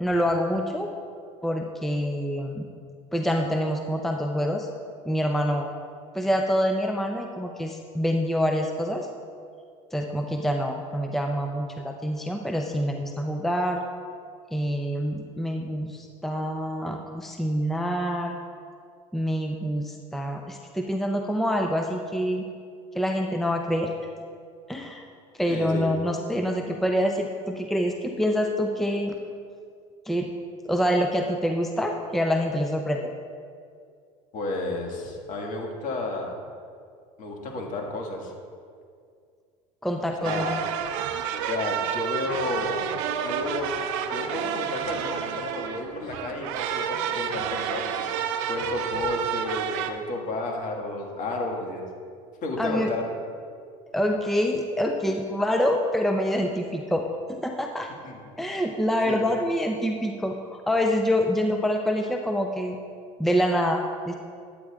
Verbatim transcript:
no lo hago mucho porque pues ya no tenemos como tantos juegos. Mi hermano, pues era todo de mi hermano y como que es- vendió varias cosas. Entonces como que ya no, no me llama mucho la atención, pero sí me gusta jugar, eh, me gusta cocinar, me gusta, es que estoy pensando como algo así que, que la gente no va a creer, Sí, pero no, no sí. sé, no sé qué podría decir. ¿Tú qué crees? ¿Qué piensas tú que, que, o sea, de lo que a ti te gusta, que a la gente le sorprende? Pues a mí me gusta, me gusta contar cosas. O Contar cosas. sea, o sea, yo veo, yo, yo puedo contar cualquier cosa, ¿no? Yo voy por la calle y no solo con- contar personas. Cuento coches, cuento pájaros, árboles. Me A gusta mí, contar. ok, ok, raro, pero me identifico. La Sí, verdad me identifico. A veces yo yendo para el colegio como que de la nada.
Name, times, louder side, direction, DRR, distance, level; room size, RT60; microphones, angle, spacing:
voice 1, 0.0-0.9 1.4-2.7 3.1-4.7 5.1-5.7 6.1-9.1 9.9-13.8 14.5-18.3 19.1-22.4 22.9-23.9 24.7-25.0 25.4-29.2 30.1-30.3 30.7-33.1 39.8-40.6 52.6-52.9 53.9-57.9 58.4-62.8 63.2-64.1, equal, ahead, 3 dB, 0.6 m, -26 dB
voice 2, 25.5-25.9 34.3-36.4 37.2-38.3 40.2-40.6 41.4-42.9 43.2-43.7 44.1-48.1 48.5-51.8 52.4-53.0 58.0-58.2 59.1-59.2, left 2 dB, 50° left, 1 dB, 1.8 m, -31 dB
sound 1, 40.2-49.9, right 8 dB, 70° right, 0.7 m, -30 dB
12.5 x 8.7 x 2.4 m, 2.2 s
hypercardioid pair, 90°, 17 cm